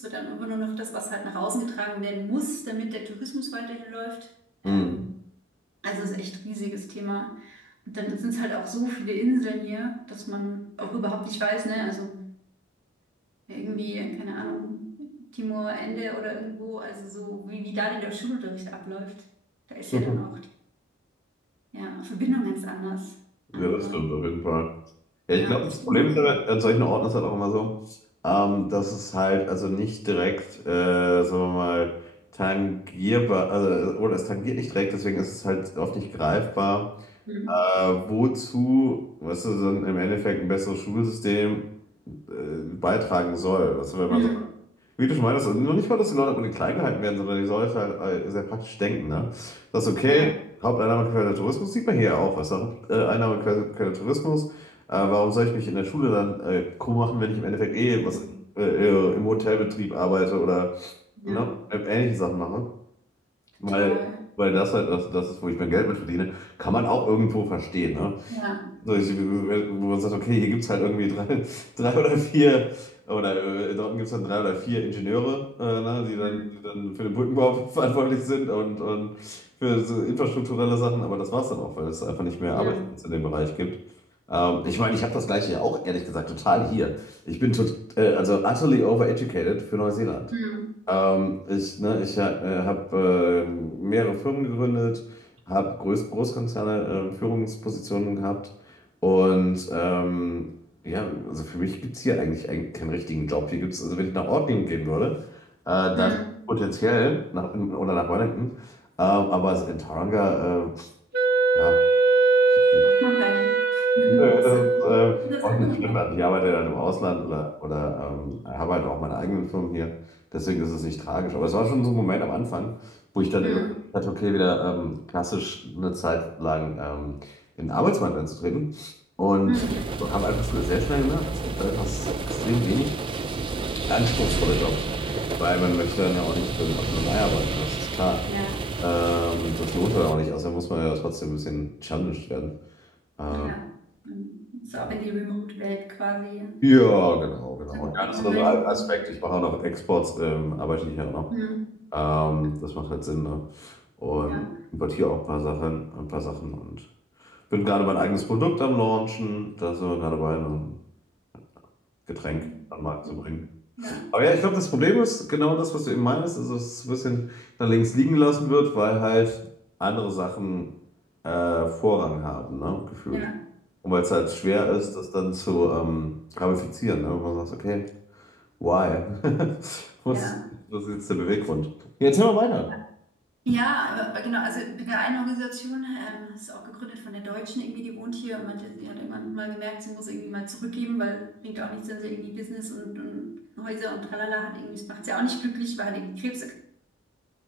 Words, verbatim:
Also dann immer nur noch das, was halt nach außen getragen werden muss, damit der Tourismus weiterhin läuft. Mhm. Also es ist echt ein riesiges Thema. Und dann sind es halt auch so viele Inseln hier, dass man auch überhaupt nicht weiß, ne, also irgendwie, keine Ahnung, Timor-Ende oder irgendwo, also so wie, wie da denn der Schulunterricht abläuft. Da ist ja mhm. dann auch die ja, Verbindung ganz anders. Ja, das stimmt auf jeden Fall. Ja, ich ja, glaube, das Problem ist an solchen Orten ist halt auch immer so, ähm, dass es halt also nicht direkt, äh, sagen wir mal, tangierbar, also, oder es tangiert nicht direkt, deswegen ist es halt oft nicht greifbar. Mhm. Äh, wozu, was weißt du, dann im Endeffekt ein besseres Schulsystem äh, beitragen soll. Weißt du, wenn man mhm. so, wie du schon meintest, also nur nicht mal, dass die Leute unbedingt klein gehalten werden, sondern die Leute halt äh, sehr praktisch denken. Ne? Das ist okay, Haupteinnahmequelle der Tourismus, sieht man hier auch. Was äh, Einnahmequelle der Tourismus, äh, warum soll ich mich in der Schule dann äh, cool machen, wenn ich im Endeffekt eh was, äh, im Hotelbetrieb arbeite oder ja. ne, ähnliche Sachen mache? Weil, weil das halt das, das ist, wo ich mein Geld mit verdiene, kann man auch irgendwo verstehen. Ne? Ja. So, ich, wo man sagt, okay, hier gibt es halt irgendwie drei, drei oder vier, oder äh, dort gibt es dann drei oder vier Ingenieure, äh, ne, die, dann, die dann für den Brückenbau verantwortlich sind und, und für so infrastrukturelle Sachen, aber das war es dann auch, weil es einfach nicht mehr Arbeitsplätze in dem Bereich gibt. Ähm, ich meine, ich habe das Gleiche ja auch, ehrlich gesagt, total hier. Ich bin tot, äh, also utterly overeducated für Neuseeland. Mhm. Ähm, ich ne, ich äh, habe äh, mehrere Firmen gegründet, habe Groß Großkonzerne, äh, Führungspositionen gehabt und ähm, ja, also für mich gibt es hier eigentlich, eigentlich keinen richtigen Job. Hier gibt es, also wenn ich nach Auckland gehen würde, äh, dann mhm. potenziell nach, oder nach Wellington, äh, aber also in Tauranga, äh, ja. Nö, das ist äh, auch nicht schlimm. Ich arbeite dann im Ausland oder, oder ähm, habe halt auch meine eigenen Firmen hier. Deswegen ist es nicht tragisch. Aber es war schon so ein Moment am Anfang, wo ich dann mhm. dachte, okay, wieder ähm, klassisch eine Zeit lang ähm, in den Arbeitsmarkt einzutreten. Und mhm. habe einfach sehr schnell gemerkt, es gibt einfach extrem wenig anspruchsvolle Jobs. Weil man möchte dann ja auch nicht auf eine Reihe arbeiten, das ist klar. Ja. Ähm, das lohnt ja auch nicht, außerdem muss man ja trotzdem ein bisschen challenged werden. Ähm, ja. So ab in die Remote-Welt quasi. Ja, genau, genau. Und ganz anderer Aspekt, ich mache auch noch Exports, ähm, arbeite ich ja auch noch. Mhm. Ähm, das macht halt Sinn, ne? Und ja. importiere auch ein paar Sachen, ein paar Sachen und bin gerade mein eigenes Produkt am Launchen, da sind wir gerade bei einem Getränk an den Markt zu bringen. Ja. Aber ja, ich glaube, das Problem ist genau das, was du eben meinst, also dass es ein bisschen da links liegen lassen wird, weil halt andere Sachen äh, Vorrang haben, ne, gefühlt. Ja. Und weil es halt schwer ist, das dann zu ähm, ramifizieren, ne? Wo man sagt, okay, why? was, ja. was ist jetzt der Beweggrund? Jetzt hören wir weiter. Ja, genau, also in der einen Organisation, ähm, das ist auch gegründet von der Deutschen, irgendwie, die wohnt hier und meinte, sie hat irgendwann mal gemerkt, sie muss irgendwie mal zurückgeben, weil bringt auch nichts, wenn sie irgendwie Business und, und Häuser und tralala hat, irgendwie, das macht sie auch nicht glücklich, weil die Krebs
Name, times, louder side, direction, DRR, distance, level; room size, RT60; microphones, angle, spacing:
voice 1, 0.0-4.3 4.6-5.1 5.8-12.3 13.5-19.2 19.7-20.4 21.7-23.1 23.5-24.0 25.4-26.4 37.3-37.6 44.1-44.6 50.0-50.4 58.0-58.3 61.2-61.6 63.7-64.2 68.3-68.8 76.2-76.4 82.5-82.9 90.3-90.8 106.0-106.5 112.8-114.6 115.2-116.2 117.2-117.3 123.4-123.9 129.4-129.9 138.2-138.7 143.3-143.8 144.0-146.6 147.7-149.2 151.3-151.9 154.2-154.6 162.4-163.4 163.8-164.1 173.1-173.5 180.1-180.5 182.6-182.7 183.5-196.5, right 2 dB, 75° right, 0 dB, 2.6 m, -31 dB
voice 2, 4.6-4.9 19.9-20.2 23.5-24.7 25.3-27.7 28.2-32.0 32.3-36.9 37.5-41.6 42.1-44.3 45.0-50.3 50.6-58.2 58.6-60.9 61.3-62.7 63.6-64.0 64.4-68.4 68.8-82.7 83.0-83.7 84.3-90.3 90.9-95.2 95.5-98.4 98.7-98.8 99.0-100.5 100.8-105.2 105.7-106.1 106.5-110.9 111.5-111.8 112.7-112.8 114.2-119.9 120.3-123.6 123.9-128.9 129.2-129.5 130.0-132.9 133.9-138.2 138.8-142.5 143.2-143.5 144.8-144.9 146.6-151.3 151.9-154.3 154.8-156.6 157.2-160.7 162.1-162.4 162.7-163.4 163.8-169.4 169.8-170.7 171.2-173.2 173.8-177.8 178.6-180.3 180.7-181.7 182.0-182.7, equal, 15° left, 1 dB, 1.1 m, -25 dB
Wind instrument woodwind instrument, 111.1-115.5, right 3 dB, 50° right, 1.0 m, -20 dB
sound 1, 129.5-140.1, right 3 dB, 25° right, 0.3 m, -29 dB
13.0 x 6.0 x 5.0 m, 0.68 s
head